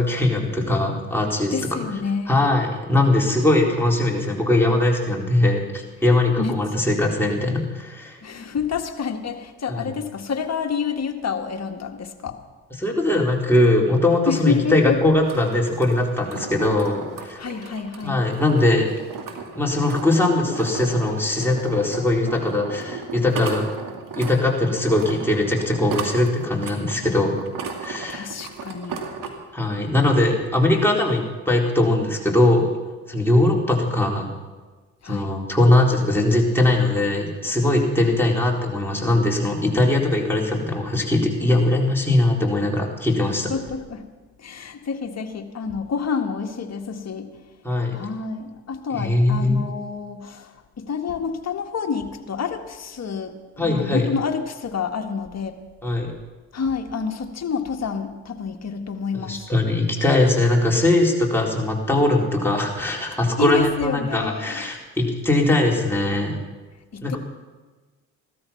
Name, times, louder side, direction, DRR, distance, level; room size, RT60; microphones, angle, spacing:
voice 1, 0.0-1.5 2.3-8.2 9.7-9.8 12.8-17.4 18.0-18.9 19.5-23.6 24.1-27.4 27.8-28.3 29.5-32.7 33.1-34.4 35.0-43.5 47.6-48.0 49.0-49.6 53.6-54.0 55.8-56.1 59.3-66.4 67.0-67.2, left 2 dB, 5° left, -2 dB, 4.2 m, -20 dB
voice 2, 1.5-2.4 6.4-6.6 8.2-12.4 14.3-15.0 17.4-18.2 28.1-29.0 35.0-35.3 43.5-44.1 44.4-47.4 47.9-55.6 56.5-59.5 63.1-64.6 66.9-67.2, left 5 dB, 45° left, 5 dB, 1.8 m, -28 dB
sound 1, 15.2-29.3, right 5 dB, 60° right, 2.4 m, -35 dB
16.0 x 13.0 x 5.8 m, 1.3 s
hypercardioid pair, 60°, 37 cm